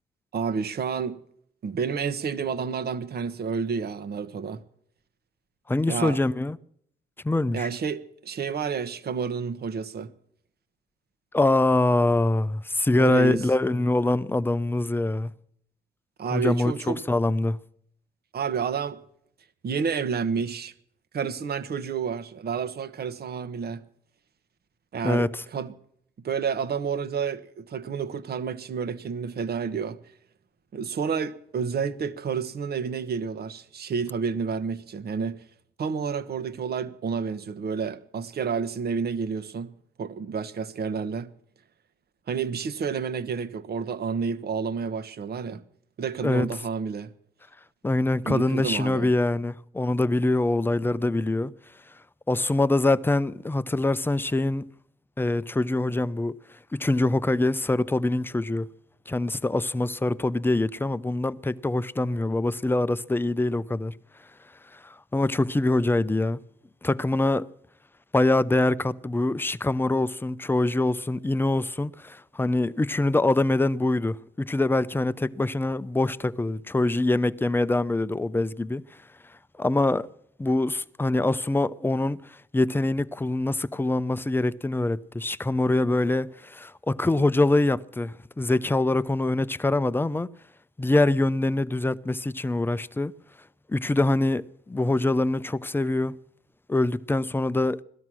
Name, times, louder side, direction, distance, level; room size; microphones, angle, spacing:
voice 1, 0.3-1.2 1.6-4.6 5.9-6.2 7.5-10.1 13.0-13.4 16.2-17.0 18.3-19.0 19.6-20.7 21.1-23.8 24.9-25.7 26.2-30.0 30.7-35.4 35.8-39.7 40.0-41.3 42.3-45.6 46.0-47.1 48.2-49.1, right 6 dB, 55° right, 1.2 m, -30 dB
voice 2, 5.7-6.6 7.2-7.7 11.3-15.3 16.3-17.6 25.0-25.4 46.2-46.5 47.8-51.5 52.3-54.7 55.2-56.4 56.7-58.7 59.1-63.9 64.7-66.4 66.8-67.5 68.1-79.0 79.3-80.1 80.4-90.3 90.8-93.1 93.7-96.2 96.7-97.8, left 2 dB, 10° left, 0.6 m, -24 dB
18.0 x 12.5 x 6.1 m
cardioid pair, 90°, 20 cm